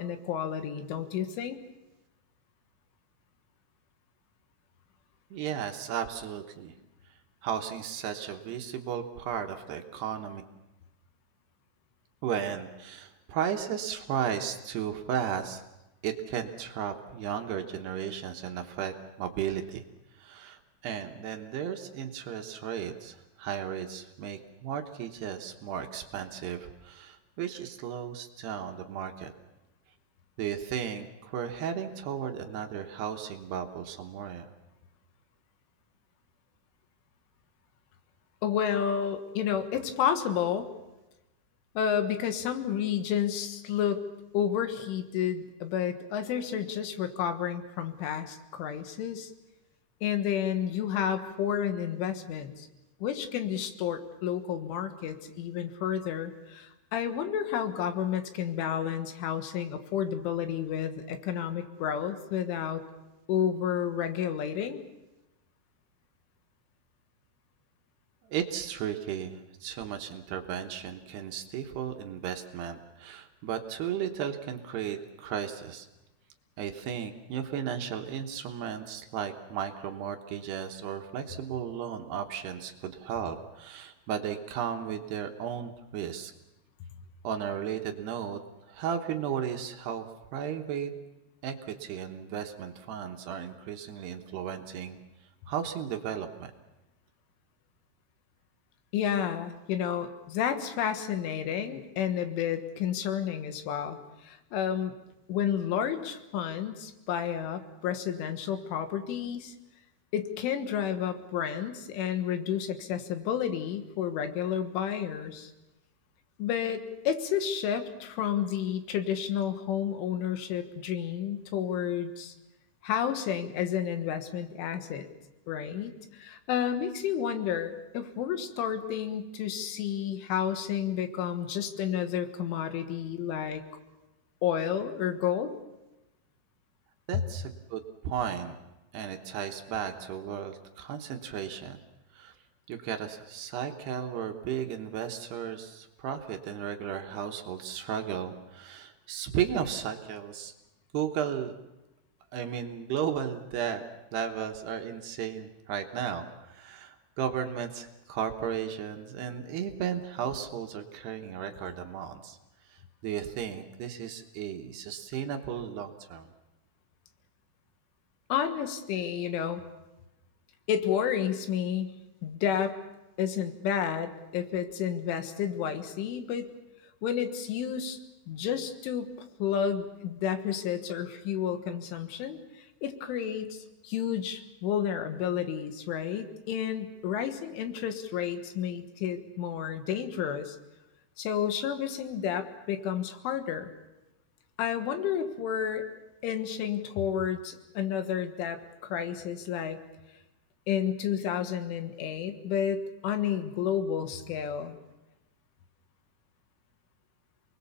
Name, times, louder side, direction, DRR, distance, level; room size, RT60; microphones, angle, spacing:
voice 1, 0.0-1.6 38.4-40.7 41.8-44.1 44.3-49.3 50.0-52.7 53.0-62.8 63.3-64.8 98.9-104.0 104.2-104.9 105.3-109.6 110.1-115.5 116.4-122.3 122.8-125.1 125.5-133.6 134.4-135.5 168.3-169.6 170.7-171.9 172.2-172.8 173.2-176.5 177.0-178.0 178.3-179.1 179.4-190.6 191.2-193.7 194.6-195.8 196.2-199.8 200.7-204.8, left 9 dB, 85° left, 8 dB, 4.0 m, -31 dB
voice 2, 5.3-6.7 7.4-10.4 12.2-15.6 16.0-19.8 20.1-29.3 30.4-34.5 68.2-75.9 76.6-86.3 87.2-88.4 88.7-90.9 91.4-95.0 95.5-96.5 137.1-138.6 138.9-141.8 142.1-142.4 142.7-150.5 150.9-151.6 152.3-153.8 154.1-162.4 162.7-166.3, right 9 dB, 70° right, 5 dB, 2.9 m, -35 dB
28.5 x 20.5 x 7.1 m, 1.0 s
omnidirectional pair, 5.5 m